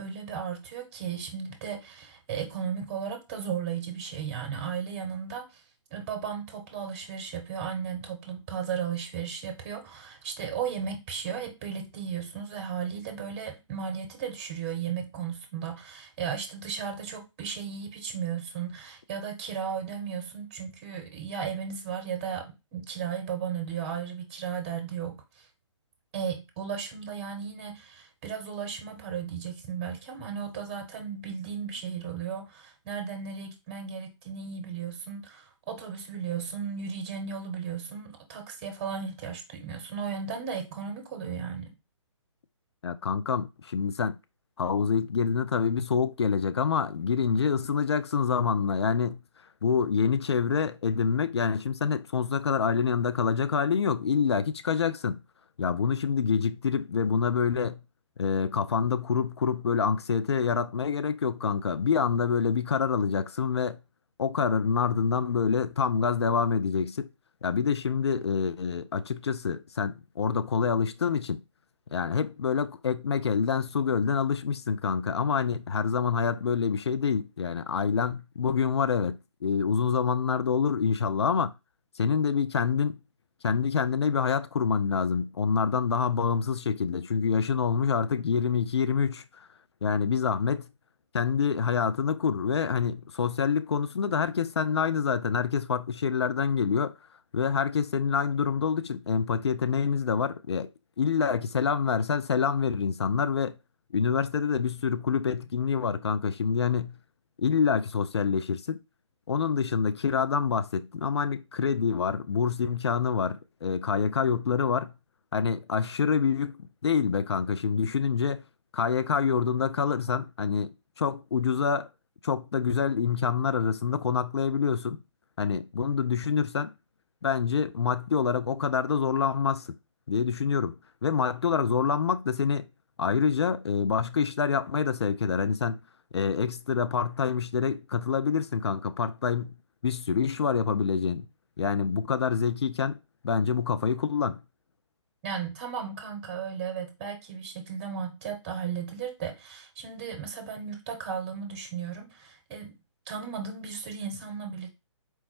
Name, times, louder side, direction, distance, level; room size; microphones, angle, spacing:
voice 1, 0.0-5.6 5.9-25.5 26.1-41.7 145.2-152.8 153.1-154.7, right 7 dB, 20° right, 1.0 m, -35 dB
voice 2, 42.8-44.1 44.6-49.2 49.6-55.2 55.6-57.8 58.2-63.8 64.2-67.1 67.4-71.4 71.9-81.5 82.0-83.0 83.4-89.5 89.8-90.7 91.1-96.9 97.3-100.7 101.0-103.6 103.9-107.0 107.4-108.8 109.3-114.9 115.3-118.4 118.7-120.7 121.0-121.9 122.2-125.0 125.4-126.7 127.2-129.7 130.1-132.7 133.0-135.8 136.1-139.5 139.8-141.3 141.6-143.0 143.2-144.4, left 6 dB, 55° left, 0.4 m, -26 dB
4.5 x 2.1 x 4.3 m
figure-of-eight pair, 135°, 16 cm